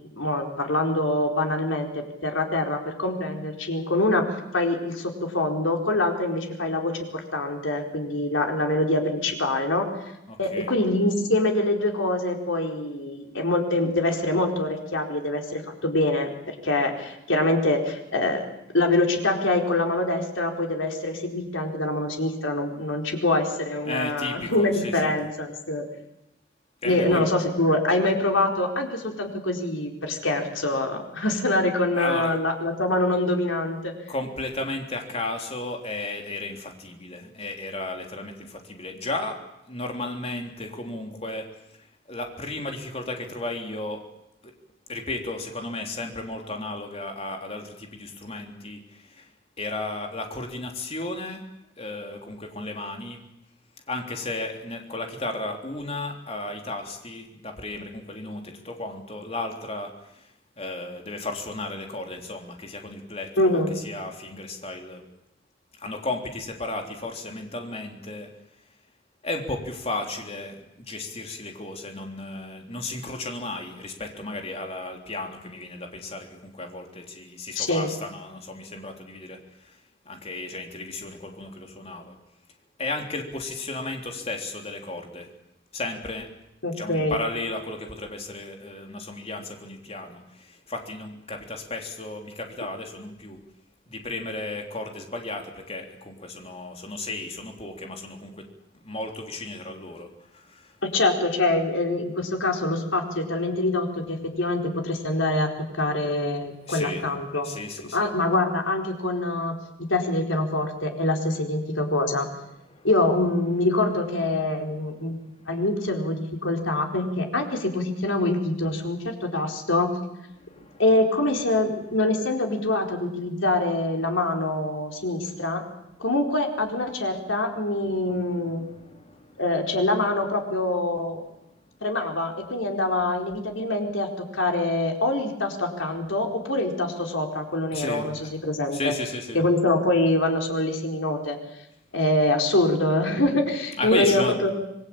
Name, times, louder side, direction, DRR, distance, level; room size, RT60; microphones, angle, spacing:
voice 1, 0.1-4.2 4.5-9.9 10.4-18.5 18.7-25.9 26.8-33.9 63.4-63.7 77.5-77.9 86.6-87.2 100.8-107.5 107.9-109.5 109.9-112.3 112.8-119.9 120.6-125.6 126.0-128.6 129.4-131.2 131.8-138.9 139.3-141.4 141.9-144.5, left 2 dB, 90° left, 3 dB, 4.5 m, -25 dB
voice 2, 10.3-10.7 23.8-25.1 26.8-27.3 32.0-32.4 34.1-39.4 39.7-41.5 42.1-44.0 44.4-44.5 44.9-49.3 49.6-51.4 51.8-53.2 53.9-60.2 60.6-65.0 65.8-68.3 69.2-79.8 80.1-82.2 82.8-85.3 85.7-86.3 86.8-93.4 93.9-98.5 98.8-100.7 106.7-107.1 107.4-108.1 112.7-112.9 120.4-120.8 128.2-129.4 137.7-138.1 138.7-139.4 143.8-144.4, left 2 dB, 30° left, 3 dB, 3.6 m, -34 dB
26.0 x 21.0 x 8.8 m, 0.84 s
head